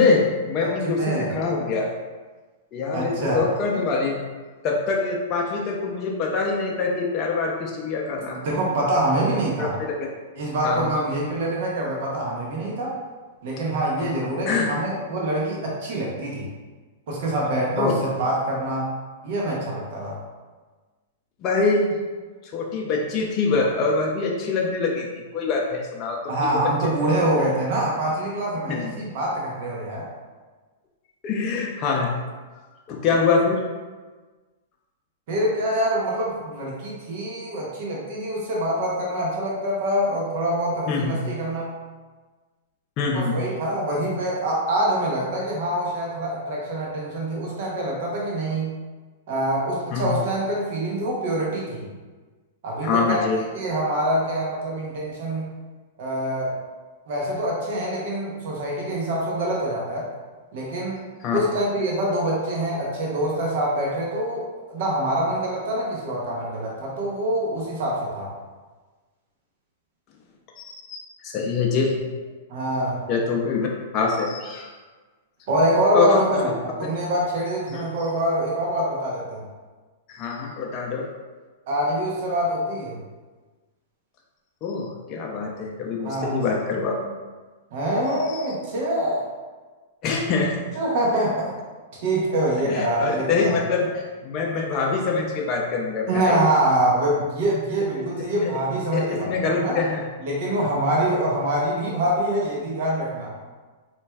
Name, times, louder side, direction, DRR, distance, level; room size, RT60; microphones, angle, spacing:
voice 1, 0.0-1.9 2.7-4.2 4.6-8.5 9.6-10.1 10.6-10.9 14.0-14.8 17.8-17.9 21.4-22.0 22.4-25.1 25.3-26.2 27.4-27.5 28.7-28.9 31.2-32.2 32.9-33.6 40.9-41.3 43.0-43.4 49.9-50.1 52.8-53.4 61.2-61.4 70.6-72.0 73.1-73.7 73.9-74.7 75.9-76.5 77.7-77.9 80.1-81.1 84.6-86.9 88.3-88.4 90.0-90.7 92.7-96.5 97.9-98.5 98.9-100.1, left 4 dB, 35° left, -1 dB, 0.4 m, -24 dB
voice 2, 0.6-1.3 2.9-3.4 8.4-9.8 10.4-13.0 13.4-16.5 17.1-18.9 19.2-20.2 26.3-30.1 35.3-41.7 43.1-48.7 49.3-51.9 52.6-53.2 53.5-55.6 56.0-56.5 57.1-60.1 60.5-61.0 61.3-68.3 72.5-73.0 75.5-76.5 76.8-79.4 81.7-83.0 86.0-86.4 87.7-89.3 90.7-91.6 92.0-93.6 93.8-93.9 96.1-99.8 100.2-103.3, right 1 dB, 60° right, -3 dB, 0.7 m, -25 dB
4.0 x 2.2 x 2.2 m, 1.3 s
hypercardioid pair, 120°, 0 cm